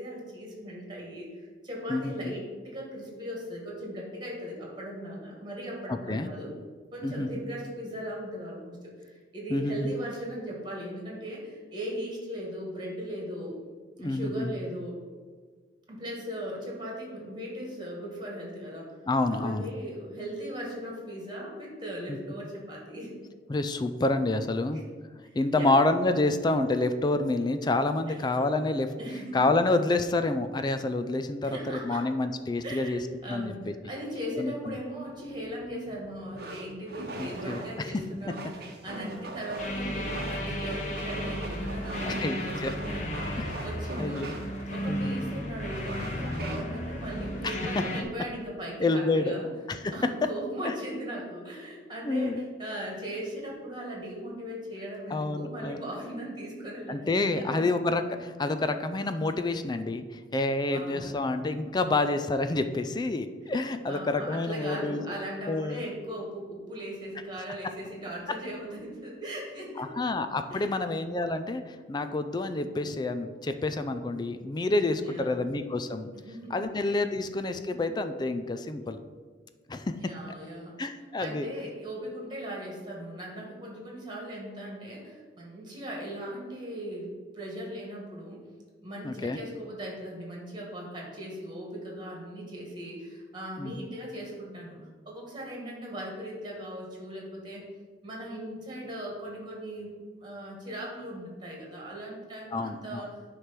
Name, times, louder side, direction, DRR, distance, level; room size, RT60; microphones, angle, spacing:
voice 1, 0.0-6.5 6.9-13.6 14.0-15.0 15.9-19.0 19.3-23.2 24.5-24.8 25.2-25.8 28.1-28.2 29.0-29.4 31.4-32.1 32.6-44.3 44.7-49.5 49.7-57.0 57.3-57.7 60.7-61.2 63.9-70.0 70.5-70.8 75.0-75.4 76.3-76.6 80.0-80.8 81.2-88.4 88.8-94.8 95.1-97.6 98.0-103.2, equal, 25° right, -2 dB, 2.0 m, -38 dB
voice 2, 1.9-2.3 5.9-6.3 7.0-7.4 9.5-9.9 14.0-14.5 19.1-19.7 22.1-22.2 23.5-24.8 25.4-28.9 29.3-33.0 33.3-33.7 34.4-34.8 37.2-38.0 42.1-42.7 43.4-43.5 44.0-44.4 44.9-45.2 47.8-47.9 48.8-49.3 49.7-50.3 50.6-50.7 52.0-52.5 55.1-55.8 56.9-65.0 65.5-65.9 69.8-76.1 76.5-79.0 79.7-80.1 80.8-81.5 89.0-89.4 93.6-93.8 102.5-103.0, left 2 dB, 25° left, 9 dB, 0.3 m, -28 dB
sound 1, 35.0-46.6, right 2 dB, 55° right, 1.0 m, -41 dB
sound 2, 39.6-48.0, equal, 40° left, 1.1 m, -34 dB
9.5 x 3.2 x 6.0 m, 1.5 s
head